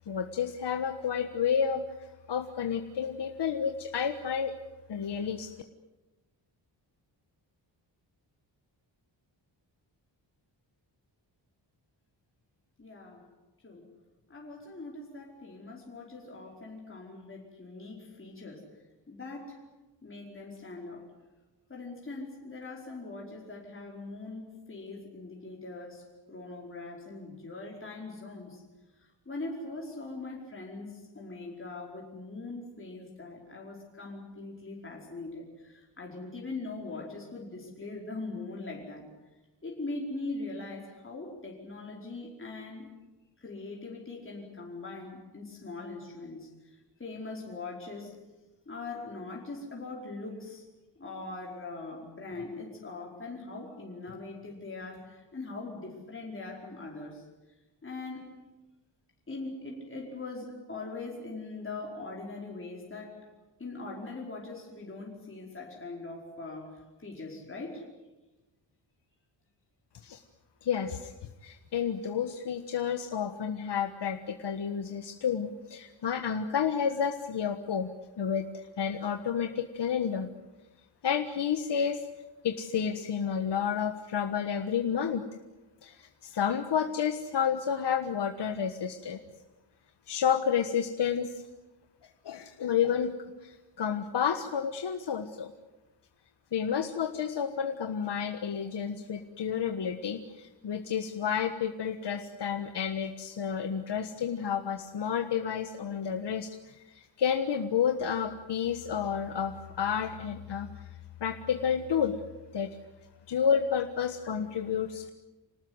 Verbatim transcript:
Watches have a quiet way of, of connecting people, which I find really special. Yeah, true. I've also noticed that famous watches often come with unique features that make them stand out. For instance, there are some watches that have moon phase indicators, chronographs, and dual time zones. When I first saw my friend's Omega with moon phase dial, I was completely fascinated. I didn't even know watches could display the moon like that. It made me realize how technology and creativity can combine in small instruments. Famous watches are not just about looks or uh, brand, it's often how innovative they are and how different they are from others. And in it it was always in the ordinary ways that in ordinary watches we don't see such kind of uh, features, right? Yes, and those features often have practical uses too. My uncle has a Seiko with an automatic calendar, and he says it saves him a lot of trouble every month. Some watches also have water resistance, shock resistance, or even c- compass functions also. Famous watches often combine elegance with durability, which is why people trust them, and it's uh, interesting how a small device on the wrist can be both a piece or of art and a practical tool. That dual purpose contributes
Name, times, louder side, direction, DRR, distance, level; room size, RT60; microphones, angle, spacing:
voice 1, 0.1-4.5 4.9-5.5 70.0-70.2 70.6-71.1 71.4-77.9 78.2-80.3 81.0-82.0 82.4-85.2 85.8-89.2 90.1-91.4 92.2-93.2 93.4-95.5 96.5-110.9 111.2-112.1 112.5-112.7 113.3-115.1, left 7 dB, 65° left, 7 dB, 1.5 m, -30 dB
voice 2, 12.8-13.2 13.6-13.8 14.3-18.6 19.1-19.6 20.0-21.1 21.7-26.0 26.3-28.6 29.2-39.1 39.6-42.9 43.4-46.5 47.0-48.1 48.7-50.6 51.0-57.2 57.8-58.2 59.3-63.2 63.6-67.8, left 3 dB, 30° left, -2 dB, 5.0 m, -41 dB
27.0 x 19.0 x 9.7 m, 1.1 s
wide cardioid pair, 110°, 44 cm